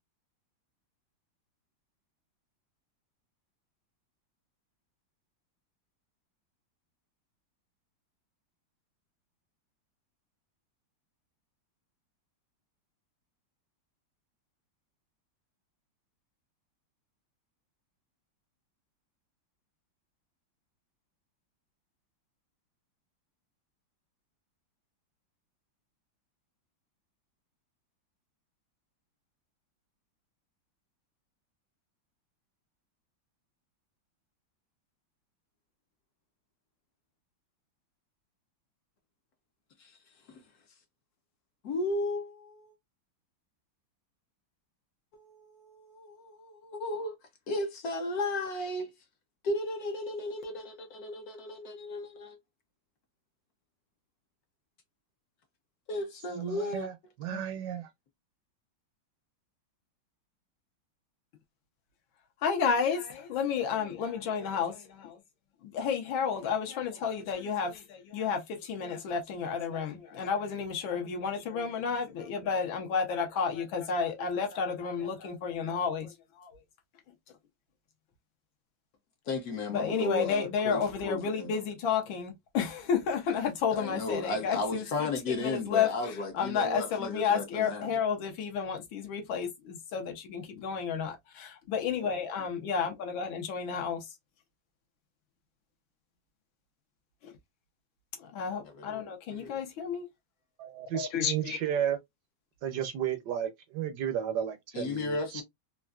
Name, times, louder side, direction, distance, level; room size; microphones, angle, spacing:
voice 1, 41.6-42.7 45.1-47.2 47.5-48.9 49.4-52.4 55.9-56.9 57.3-57.4 79.3-81.6 83.7-88.0 98.6-99.5 104.7-105.4, left 2 dB, 65° left, 1.0 m, -35 dB
voice 2, 56.4-56.9 57.2-57.9 100.6-102.0 102.6-105.4, right 9 dB, 75° right, 1.0 m, -33 dB
voice 3, 62.4-65.2 65.6-76.1 76.4-76.5 79.7-85.9 86.4-94.1 97.2-97.3 98.2-100.0 100.9-101.6, left 6 dB, 85° left, 1.7 m, -31 dB
3.8 x 2.4 x 2.2 m
omnidirectional pair, 2.1 m